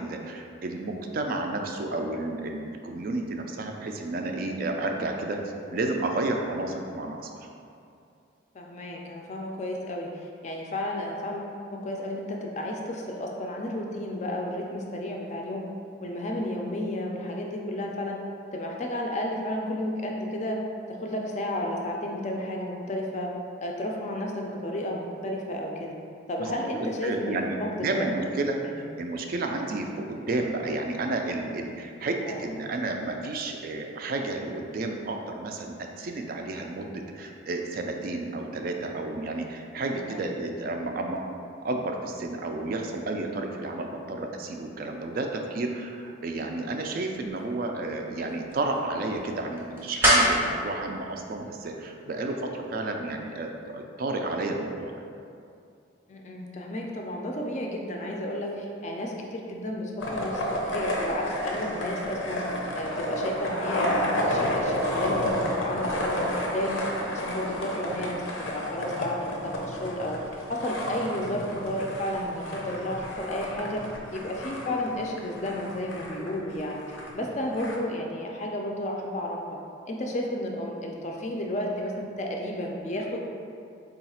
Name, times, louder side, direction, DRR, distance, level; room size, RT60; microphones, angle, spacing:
voice 1, 0.0-5.4 5.7-7.5 26.4-26.5 27.0-41.3 41.6-55.0, right 2 dB, 45° right, 3 dB, 0.3 m, -31 dB
voice 2, 8.5-15.7 16.0-18.2 18.5-20.6 20.9-23.3 23.6-26.0 26.3-28.1 28.6-28.7 29.8-29.9 32.2-32.5 40.0-40.3 46.7-46.9 56.1-62.5 62.8-66.8 67.1-70.2 70.5-73.8 74.1-79.6 79.9-83.2, left 1 dB, 35° left, 0 dB, 0.4 m, -32 dB
Pistol - Reload cock shoot sound effects., 47.1-52.2, equal, 10° right, 0.6 m, -29 dB
sound 1, 60.0-77.8, equal, 85° left, 0.6 m, -31 dB
3.9 x 2.3 x 4.2 m, 2.5 s
head